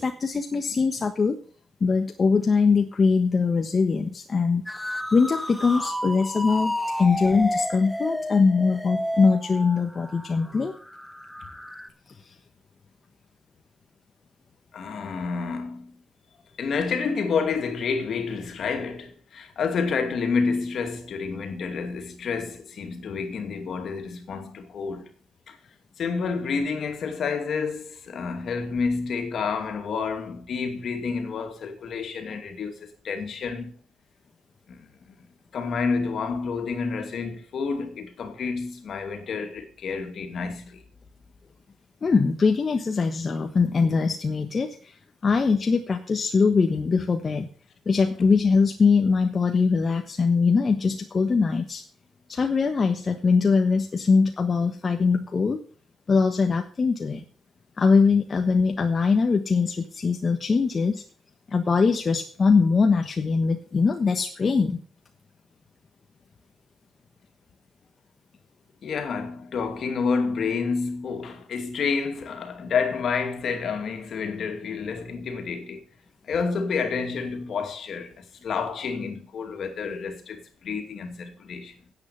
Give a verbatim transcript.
Practices may seem subtle, but over time they create the resilience, and winter becomes less about enduring discomfort and more about nurturing the body gently. Uh, Nurturing the body is a great way to describe it. I also try to limit stress during winter as stress seems to weaken the body's response to cold. Simple breathing exercises uh, help me stay calm and warm. Deep breathing involves circulation and reduces tension. Combined with warm clothing and nourishing food, it completes my winter care routine nicely. Hmm, breathing exercises are often underestimated. I actually practice slow breathing before bed, which ac- which helps me my body relax and you know adjust to colder nights. So I've realized that winter wellness isn't about fighting the cold, but also adapting to it. And when we, uh, when we align our routines with seasonal changes, our bodies respond more naturally and with you know less strain. Yeah, talking about brains, oh, strains, uh, that mindset uh, makes winter feel less intimidating. I also pay attention to posture. Slouching in cold weather restricts breathing and circulation.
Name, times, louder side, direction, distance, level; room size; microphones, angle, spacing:
voice 1, 0.0-1.4 1.8-4.6 5.1-10.7 12.1-12.4 42.0-47.5 47.8-51.8 52.3-55.6 56.1-57.2 57.8-61.0 61.5-64.8, left 4 dB, 35° left, 1.3 m, -22 dB
sound 1, 4.7-11.9, left 1 dB, 5° left, 1.1 m, -32 dB
voice 2, 14.7-15.9 16.6-25.1 25.5-25.6 26.0-33.7 34.7-35.2 35.5-40.8 68.8-75.8 76.3-81.7, left 5 dB, 60° left, 2.5 m, -29 dB
9.9 x 8.4 x 7.0 m
cardioid pair, 90°, 0 cm